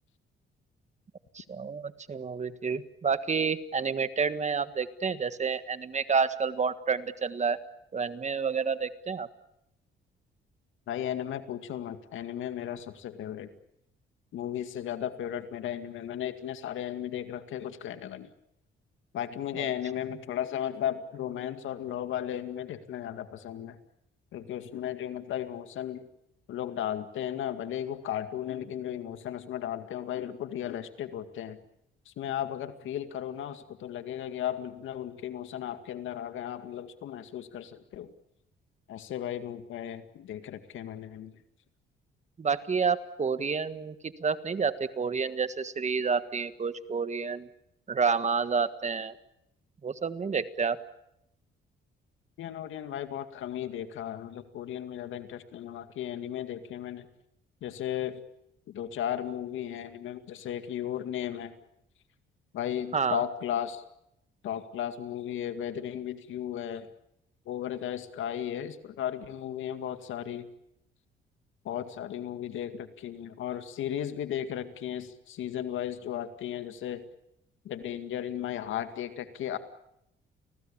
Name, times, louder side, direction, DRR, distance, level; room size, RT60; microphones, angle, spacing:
voice 1, 1.3-7.6 7.9-9.3 19.6-19.7 42.4-47.5 47.9-49.1 49.8-50.8 62.9-63.2, right 5 dB, 35° right, 12 dB, 1.6 m, -29 dB
voice 2, 10.9-13.5 14.3-18.3 19.1-23.8 24.3-26.1 26.5-31.6 32.1-38.1 38.9-41.3 52.4-57.1 57.6-58.2 58.7-61.5 62.5-63.8 64.4-66.9 67.5-70.5 71.6-77.0 77.6-79.6, left 10 dB, 80° left, 9 dB, 2.2 m, -35 dB
30.0 x 19.0 x 8.8 m, 0.81 s
cardioid pair, 90°, 20 cm